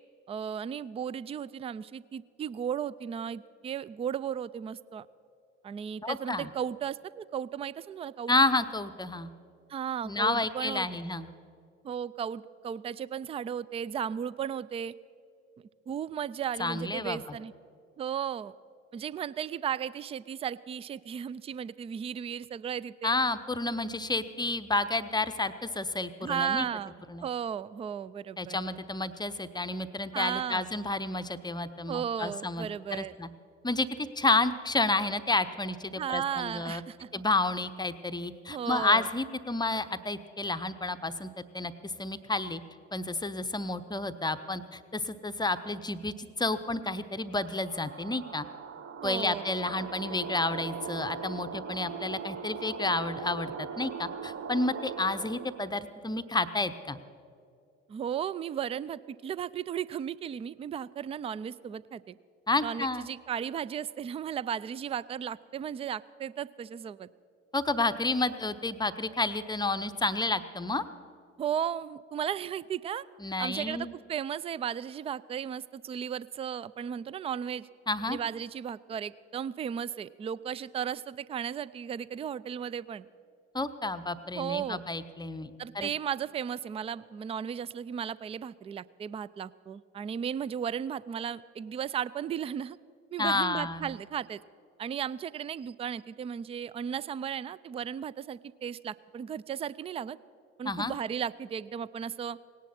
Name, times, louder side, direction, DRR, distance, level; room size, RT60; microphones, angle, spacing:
voice 1, 0.3-5.1 5.6-8.4 9.7-10.9 11.8-14.9 15.9-17.5 18.0-18.5 18.9-23.2 26.2-26.9 27.2-28.6 30.1-30.7 31.9-33.1 36.0-37.2 38.5-39.1 49.0-49.4 57.9-62.2 62.6-67.1 71.4-73.0 73.4-77.7 78.1-83.1 84.3-84.8 85.6-92.8 93.1-94.4 94.8-100.2 100.6-102.4, right 8 dB, 20° right, 20 dB, 0.3 m, -35 dB
voice 2, 6.0-6.5 8.3-9.3 10.0-11.3 16.6-17.4 23.0-26.7 27.1-27.3 28.4-33.3 33.6-36.8 37.1-41.7 42.0-42.6 42.9-48.5 49.0-57.0 62.5-63.1 67.5-70.8 73.2-73.9 77.9-78.2 83.5-85.9 93.2-93.9 100.7-100.9, left 2 dB, 10° left, 10 dB, 0.7 m, -30 dB
sound 1, 47.3-55.7, right 6 dB, 40° right, 0.9 m, -40 dB
18.5 x 17.5 x 4.3 m, 2.5 s
figure-of-eight pair, 50°, 37 cm